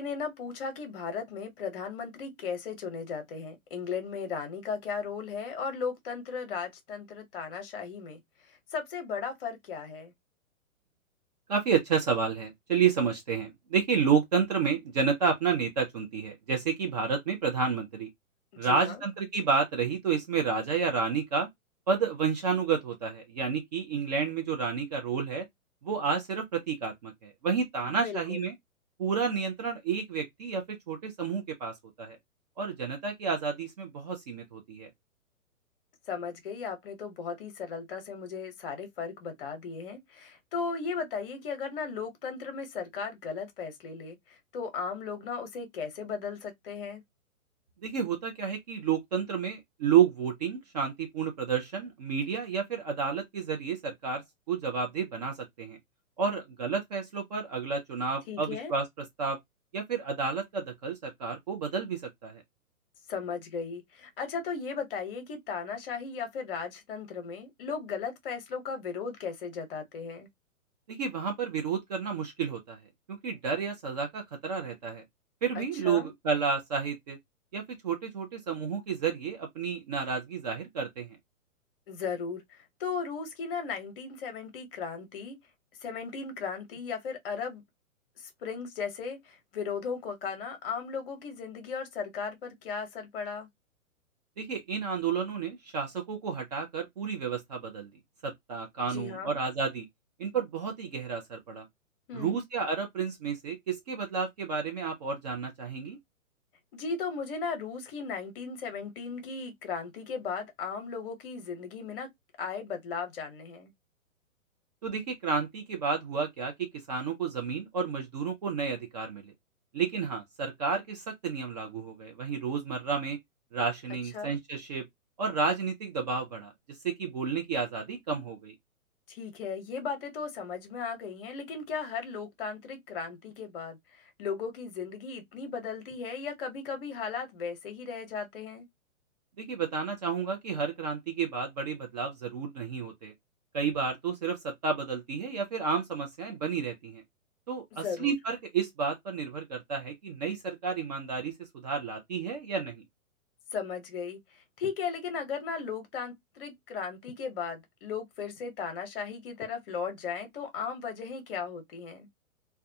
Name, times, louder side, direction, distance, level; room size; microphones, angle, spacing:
voice 1, 0.0-8.2 8.5-10.1 18.5-19.0 27.8-28.5 36.1-47.0 58.3-58.7 63.1-70.3 75.5-76.1 81.9-85.4 85.8-87.6 88.2-93.5 98.9-99.4 102.1-102.4 106.7-112.1 112.4-113.7 124.1-124.4 129.1-138.7 147.8-148.1 153.5-162.1, left 5 dB, 40° left, 0.9 m, -36 dB
voice 2, 11.5-18.1 18.6-21.5 21.9-25.4 25.8-28.5 29.0-32.2 32.6-34.9 47.8-55.8 56.2-58.8 59.2-59.4 59.7-62.4 70.9-72.8 73.1-75.0 75.4-77.2 77.5-81.2 94.4-97.9 98.2-99.9 100.2-101.6 102.1-106.0 114.8-119.3 119.7-123.2 123.5-124.8 125.2-126.5 126.8-128.5 139.4-143.1 143.5-147.0 147.5-152.8, right 6 dB, 30° right, 0.5 m, -31 dB
2.2 x 2.2 x 2.6 m
hypercardioid pair, 130°, 42 cm